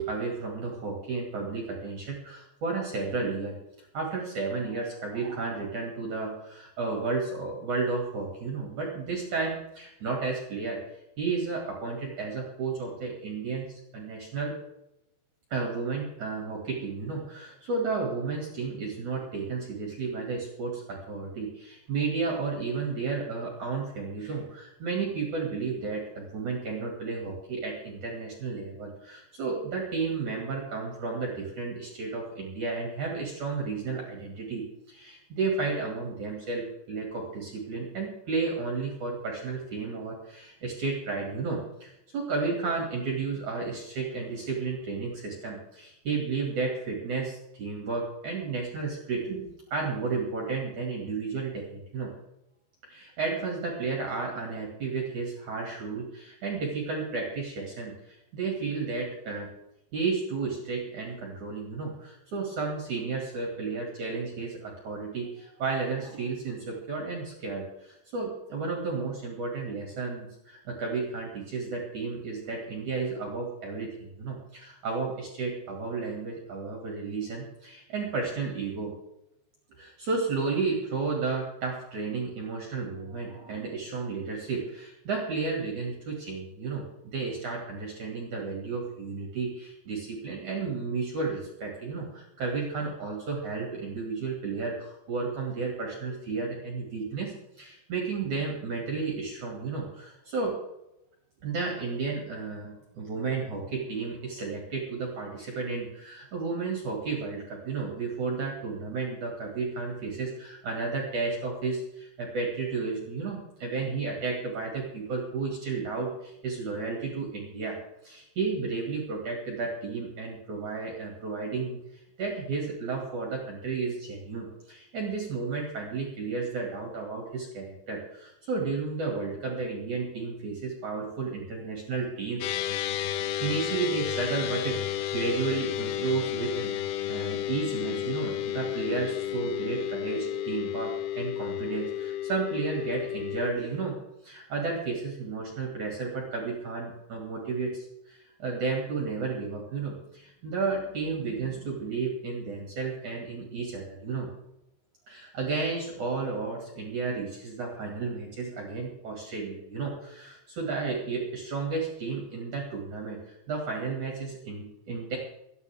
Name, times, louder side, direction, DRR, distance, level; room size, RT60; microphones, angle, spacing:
voice 1, 0.0-10.8 11.2-14.5 15.5-52.1 52.8-59.5 59.9-78.9 79.7-100.6 101.4-121.8 122.2-132.4 133.4-154.3 155.1-165.2, right 4 dB, 45° right, 0 dB, 3.1 m, -32 dB
sound 1, 132.4-143.5, left 12 dB, 85° left, 2.4 m, -32 dB
24.0 x 10.0 x 3.5 m, 0.86 s
omnidirectional pair, 5.7 m